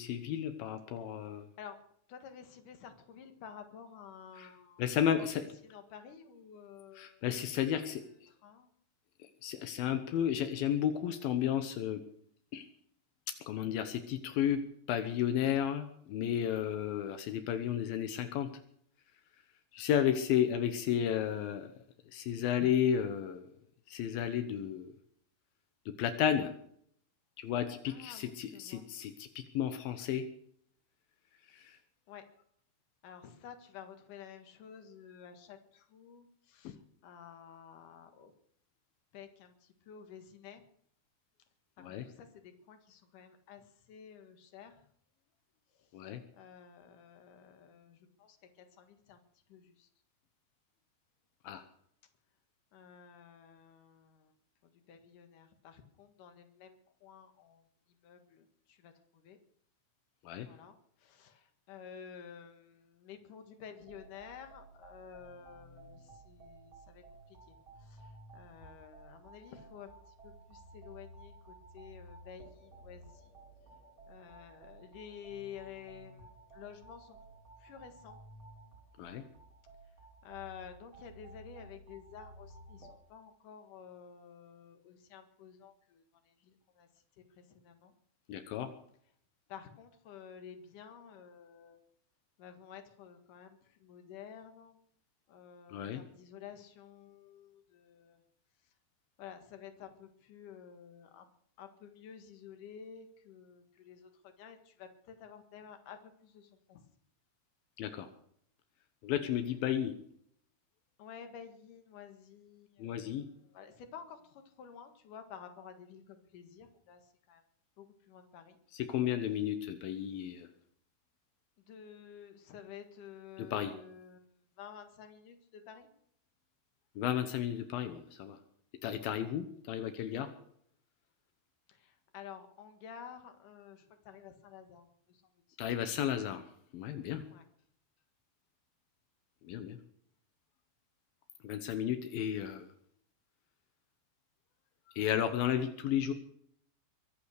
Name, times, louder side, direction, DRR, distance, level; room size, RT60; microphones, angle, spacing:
voice 1, 0.0-1.5 4.4-4.5 4.8-5.4 7.0-8.0 9.2-12.0 12.5-12.7 13.4-14.6 14.9-18.5 19.7-21.7 22.1-23.4 23.9-24.9 25.9-26.5 27.4-30.2 31.5-31.8 36.6-36.7 41.8-42.1 45.9-46.2 51.4-51.6 60.2-60.5 79.0-79.2 88.3-88.7 95.7-96.0 107.8-108.1 109.0-109.9 112.8-113.2 118.7-120.5 123.4-123.7 127.0-128.4 128.8-130.3 135.6-136.4 136.7-137.2 139.4-139.8 141.4-142.7 145.0-146.1, left 10 dB, 80° left, 8 dB, 2.1 m, -33 dB
voice 2, 2.1-4.8 5.1-7.5 7.8-8.7 20.0-20.1 27.9-28.8 32.1-32.2 33.0-38.3 39.1-40.6 41.8-44.8 45.7-45.9 46.3-49.2 49.5-49.9 52.7-54.3 54.9-57.6 58.0-59.4 60.4-73.3 74.1-77.2 77.6-78.2 80.2-86.9 87.2-87.9 89.5-91.8 92.4-94.8 95.3-98.2 99.2-101.3 101.6-106.9 111.0-113.2 113.5-117.4 117.8-118.6 121.7-125.9 131.7-135.2 135.5-135.6 137.3-137.4, left 8 dB, 60° left, 6 dB, 2.5 m, -52 dB
sound 1, 63.8-83.0, right 1 dB, 30° right, 5.0 m, -55 dB
23.0 x 8.8 x 6.6 m, 0.66 s
omnidirectional pair, 5.7 m